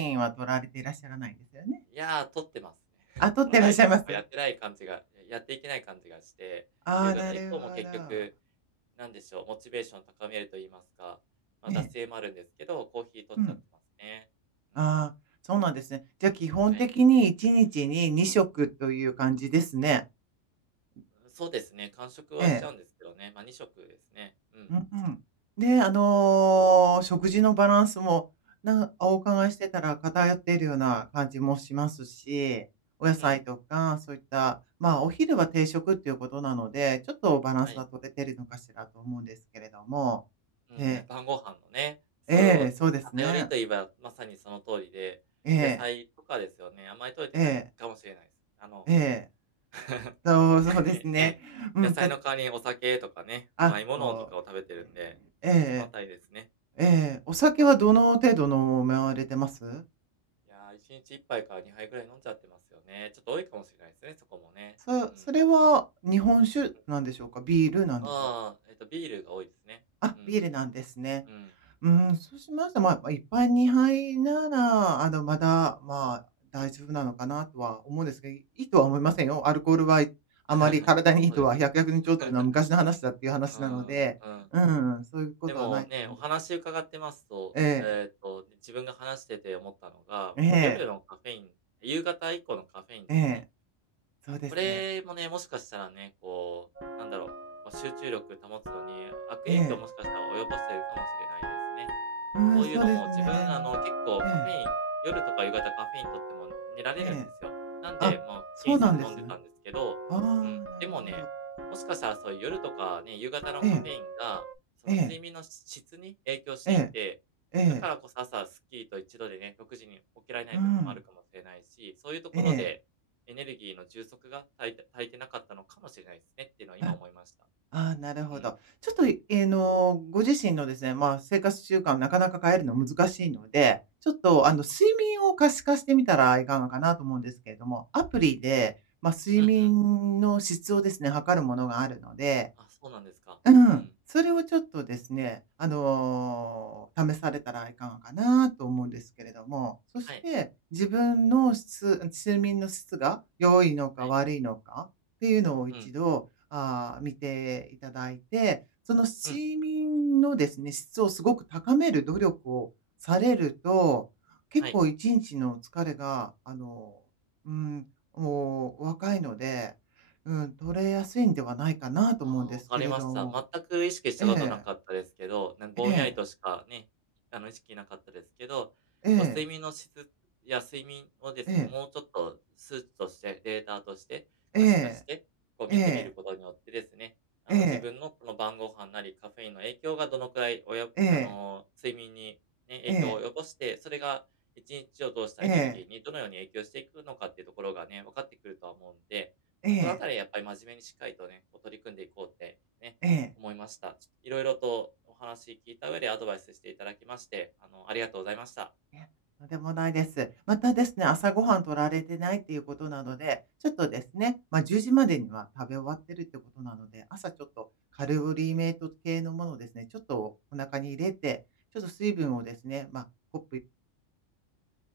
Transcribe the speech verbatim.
ンは取られていらっしゃらないんですよね？いや、取ってますね。あ、取ってらっしゃいます？やってない感じがやっていけない感じがして、とああ、いうのなで、一方もるほど。結局、なんでしょう、モチベーションを高めると言いますか、まあ、ええ。惰性もあるんですけど、コーヒー取っちゃってうん。ますね。うん。ああ、そうなんですね。じゃ、基本はい。的にいちにちにに食という感じですね。うん、そうですね、間食ええ。はしちゃうんですけどね、ま、に食ですね。うん。うんうん。で、あの、食事のバランスも、なお伺いしてたら偏っているような感じもしますし、お野うん。菜とかそういった、まあ、お昼は定食っていうことなので、ちょっとバランはい。スは取れてるのかしらと思うんですけれども。うん、ええ。晩ご飯のね、ええ、そう、そうです偏りとね。言えばまさにその通りで、ええ。野菜とかですよね、あんまり摂れてないええ。かもしれないす。あのええ。そう、そうですね。ね、うん、野菜のた代わりにお酒とかね、甘あ、いものとかを食べてるんで、ええそのあたりですね。ええ。ええ、お酒はどの程度飲まれてます？いや、いちにちいっぱいからにはいぐらい飲んじゃってますよね。ちょっと多いかもしれないすね、そこもね。うそそん。れは日本酒うん。なんでしょうか？ビールなんでしょうか？ああ、えっと、ビールが多いですね。あ、うん。ビールなんですね。うん。うーん、そうしますと、ま、ま、いっぱいにはいなら、あの、まだ、まあ、大丈夫なのかなとは思うんですが、いいとは思いませんよ。アルコールは、いあまり体にいいとは、そうですね。百薬にちょうっていうのは昔の話だっていう話なのうん、で、うん。うんうん、そういうこでとはなもね、おいと思うん話伺ってますと、ええ。えっと、自分が話してて思ったのが、ええ。夜のカフェイン夕方以降のカフェインですね。ええ。そうでこすね。れもね、もしかしたらね、こう、なんだろう、こう集中力保つのに悪え影響もえ。しかしたら及ぼしてるかもしれないですね。うーん、というのも、そうです自分あね。の、結構ええ。カフェイン夜とか夕方カフェイン摂っても寝られるんええ。ですよ。なんで、あ、もう気そうにせなんですね。ず飲んでたんですけど、あうん、あ、なでもね、るほど。もしかしたらそういう夜とかね、夕方のええ。カフェインが、その睡ええ。眠の質に影響していええ。て、ええ。だからこそ朝すっきりと一度でね、ろくじに起きられなうーい時もあるん。かもしれないし、そういうところええ。で、エネルギーの充足が足りて足りてなかったのかもしれないすねっていうのは今あ、思いました。ああ、なるうん。ほど。ちょっと、いえの、ご自身のですね、まあ、生活習慣なかなか変えるの難しいので、ちょっと、あの、睡眠を可視化してみたらいかがかなと思うんですけれども、アプリで、ま、睡うんうん。眠の質をですね、測るものがあるのであ、そうなんですか。うん、うん。それをちょっとですね、あの、試されたらいかがかなと思うんですけれども、そしはい。て、自分の質睡眠の質が良いのかはい。悪いのかっていうのをうん。一度、ああ、見ていただいて、そのうん。睡眠のですね、質をすごく高める努力をされると、結はい。構いちんちの疲れが、あの、うん、もうお若いので、うん、取れやすいんではないかなと思うんああ、分かですけれりました。ども。全く意識したことなええ。かったですけど、なんぼんやりええ。としかね、あの、意識なかったですけど、こう睡ええ。眠の質や睡眠をですね、ええ。もうちょっと数値としてデータとして可視化しええ。て、こう見てみるええ。ことによってですね、あの、自ええ。分のこの晩御飯なりカフェインの影響がどのくらいおよあええ。の、睡眠にね、影響をええ。及ぼして、それがいちにちを通したエネルギええ。ーにどのように影響していくのかっていうところがね、分かってくるとは思うんで、ま、そのあたええ。りやっぱり真面目にしっかりとね、こう取り組んでいこうってね、ええ。思いました。ち色々とお話聞いた上でアドバイスしていただきまして、あの、ありがとうございました。いや、とんでもないです。またですね、朝ごはん取られてないっていうことなので、ちょっとですね、ま、じゅうじまでには食べ終わってるってことなので、朝ちょっとカロリーメイト系のものをですね、ちょっとお腹に入れて、ちょっと水分をですね、ま、コップい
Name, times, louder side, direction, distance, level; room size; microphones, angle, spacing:
voice 1, 0.0-1.8 3.2-4.0 6.9-8.0 11.7-11.9 13.4-13.6 14.8-15.1 15.5-20.0 22.4-22.6 24.7-25.2 25.6-28.2 28.6-32.6 33.0-34.5 34.8-37.8 38.2-38.3 38.8-40.2 40.8-41.0 42.3-43.5 45.5-45.8 47.3-47.6 48.9-49.2 50.3-51.3 51.6-52.1 53.6-54.2 55.4-55.9 56.8-59.8 64.9-68.1 70.0-71.2 71.8-72.2 72.5-76.2 76.5-78.4 78.7-80.1 80.5-84.1 84.5-85.8 87.5-87.9 90.4-90.8 93.1-93.4 94.3-94.8 99.5-99.7 102.3-103.7 104.2-104.4 107.0-107.2 108.0-108.1 108.7-109.3 110.1-111.1 113.6-113.8 114.9-115.1 116.7-116.9 117.5-117.8 120.5-121.0 122.3-122.6 126.8-126.9 127.7-128.5 128.8-133.8 134.2-138.7 139.0-142.5 143.4-143.8 144.1-150.5 150.7-154.9 155.2-156.2 156.5-158.6 158.9-162.7 163.1-164.0 164.5-166.9 167.5-167.8 168.2-169.7 170.3-173.3 174.2-174.5 175.8-176.1 179.0-179.4 181.5-181.7 184.5-185.0 185.7-186.0 187.5-187.8 191.0-191.3 192.9-193.1 195.4-195.7 199.6-199.9 203.0-203.3 209.5-213.4 213.8-216.0 216.6-216.9 218.0-218.7 219.0-221.4 221.7-223.0 223.5-223.6, right 6 dB, 80° right, 1.2 m, -25 dB
voice 2, 1.9-2.7 3.1-3.2 3.5-6.6 7.0-8.3 9.0-11.2 11.6-13.4 14.0-14.2 16.7-16.8 21.2-24.7 29.4-29.5 33.2-33.4 37.6-37.8 40.7-42.0 42.3-42.7 43.2-45.2 45.6-48.3 48.6-48.9 49.7-50.1 50.7-51.3 51.8-55.2 55.8-56.5 60.5-64.8 65.1-65.3 68.0-69.8 70.2-70.3 71.2-71.5 80.5-80.9 81.3-81.4 82.2-82.6 83.5-84.5 85.5-91.5 91.8-93.4 94.5-96.7 97.0-97.3 97.6-101.9 102.5-104.7 105.0-107.5 107.8-109.4 109.6-110.0 110.4-111.2 111.7-114.4 114.8-117.1 117.8-120.0 120.3-120.6 120.8-121.0 121.3-122.8 123.3-127.2 128.3-128.5 134.4-134.5 138.5-138.7 139.4-139.7 142.8-143.4 150.0-150.2 154.0-154.1 155.7-155.9 159.3-159.4 164.6-164.7 172.2-176.8 177.3-177.8 178.1-178.7 179.2-180.0 180.4-181.9 182.1-184.2 185.1-185.2 185.6-187.1 187.5-189.1 189.4-192.3 192.7-194.2 194.7-197.3 197.6-199.3 199.8-202.5 202.8-202.9 203.4-203.9 204.2-204.9 205.2-208.7, right 7 dB, 50° right, 0.8 m, -37 dB
sound 1, 96.8-109.5 109.7-114.5, right 4 dB, 20° right, 0.3 m, -36 dB
5.1 x 2.8 x 3.4 m
omnidirectional pair, 1.3 m